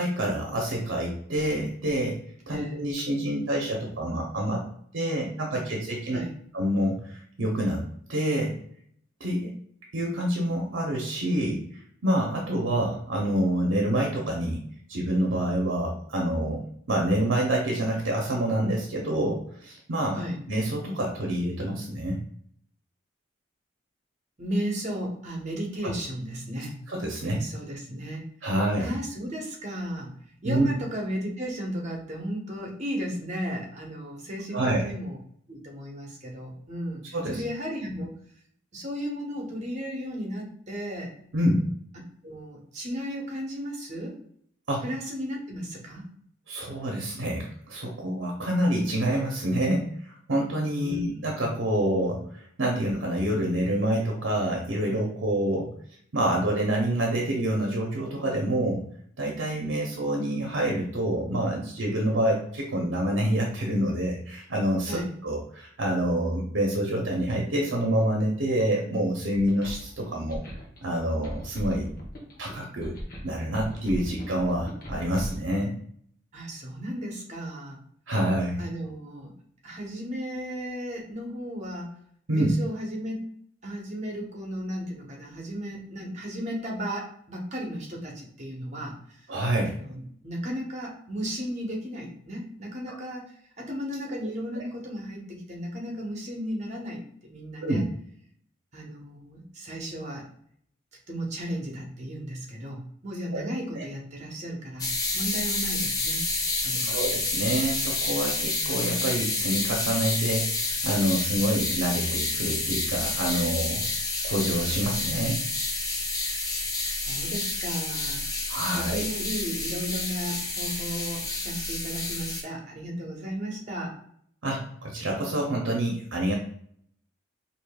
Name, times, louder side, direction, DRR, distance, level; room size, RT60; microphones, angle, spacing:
voice 1, 0.0-2.2 2.5-4.6 4.9-6.2 6.5-7.8 8.1-8.6 9.2-9.5 9.9-14.6 14.9-20.2 20.5-22.2 25.8-25.9 26.9-27.4 28.4-28.9 30.4-30.7 34.5-34.9 37.1-37.4 41.3-41.7 44.7-44.8 46.5-55.7 56.1-58.8 59.2-70.4 70.8-71.9 72.4-72.9 73.2-75.7 78.1-78.6 82.3-82.5 89.3-89.8 92.9-93.0 94.6-94.7 97.6-97.8 103.3-103.5 103.7-103.8 106.8-113.8 114.2-115.4 118.5-119.0 124.4-126.3, right 1 dB, 75° right, 0 dB, 0.7 m, -27 dB
voice 2, 2.5-2.8 6.1-6.3 20.1-20.4 24.4-26.8 27.2-28.3 28.8-30.1 30.4-35.2 35.5-38.1 38.7-41.1 42.2-44.1 44.8-46.1 50.8-51.3 64.9-65.1 76.3-77.8 78.6-79.3 79.6-81.9 82.3-83.2 83.6-89.3 89.6-97.8 98.7-100.2 101.1-106.2 106.6-107.0 116.9-118.2 118.7-123.9, equal, 35° right, 0 dB, 1.0 m, -35 dB
sound 1, 69.3-75.4, equal, 45° left, 1.0 m, -38 dB
sound 2, 104.8-122.4, left 2 dB, 20° left, 0.5 m, -29 dB
4.9 x 2.7 x 2.3 m, 0.65 s
head